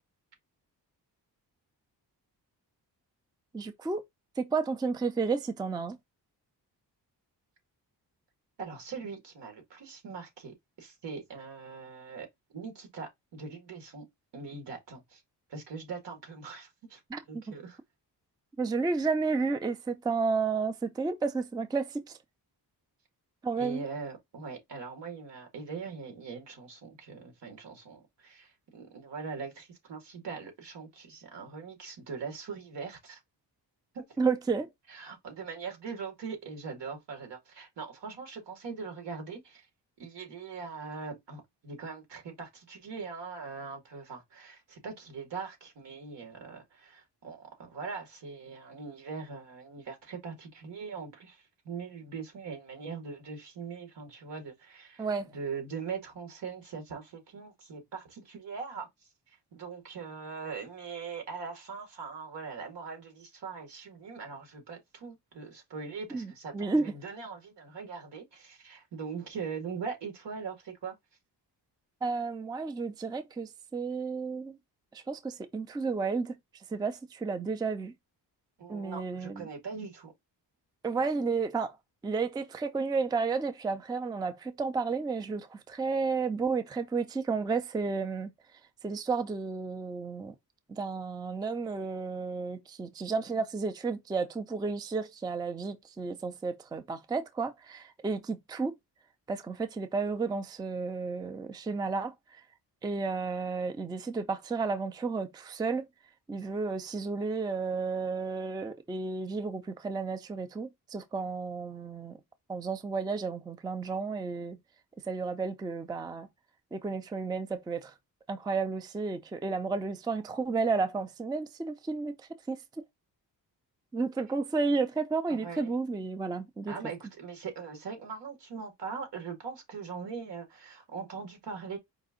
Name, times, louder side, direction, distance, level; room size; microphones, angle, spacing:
voice 1, 3.5-4.0 4.4-6.0 17.1-17.2 18.6-22.2 23.4-23.9 34.2-34.7 55.0-55.3 66.1-66.8 72.0-74.6 74.9-76.4 76.7-77.9 78.7-79.5 80.8-81.8 82.0-88.3 88.8-90.3 90.7-98.7 99.3-102.1 102.8-105.9 106.3-112.2 112.5-114.6 115.1-116.3 116.7-117.9 118.3-122.1 122.5-122.6 123.9-126.7, right 4 dB, 10° right, 0.3 m, -32 dB
voice 2, 8.6-12.3 12.5-14.1 14.3-15.2 15.5-17.0 17.3-17.8 23.6-33.2 33.9-34.0 34.9-39.7 40.0-58.9 59.5-71.0 78.6-80.1 125.3-125.7 126.7-131.8, right 5 dB, 80° right, 2.2 m, -41 dB
4.9 x 2.6 x 3.7 m
wide cardioid pair, 170°, 42 cm